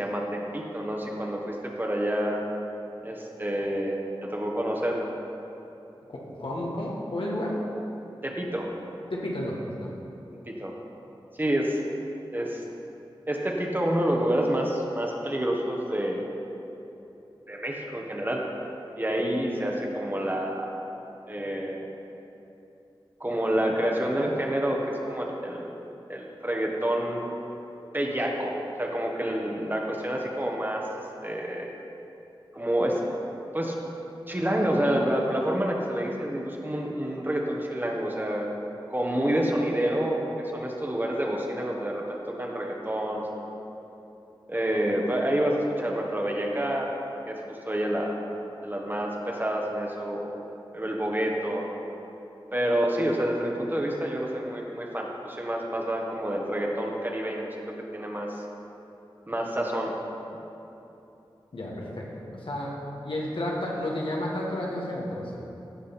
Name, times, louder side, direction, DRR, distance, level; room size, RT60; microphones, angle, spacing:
voice 1, 0.0-2.4 3.0-5.1 8.2-8.7 10.5-10.7 11.3-11.8 12.3-12.6 13.3-16.3 17.5-18.4 19.0-20.7 21.3-21.9 23.2-25.8 26.1-27.3 27.9-28.5 28.8-31.7 32.5-33.1 33.5-33.7 34.3-38.5 38.9-43.3 44.5-46.9 47.3-48.2 48.6-50.3 50.7-51.7 52.5-57.7 57.9-58.3 59.3-59.9, right 1 dB, 20° right, -1 dB, 1.4 m, -28 dB
voice 2, 6.1-7.5 9.1-9.9 61.5-62.1 62.3-62.7 63.0-65.4, left 1 dB, 70° left, -3 dB, 1.9 m, -31 dB
16.0 x 6.1 x 4.3 m, 2.9 s
wide cardioid pair, 60°, 9 cm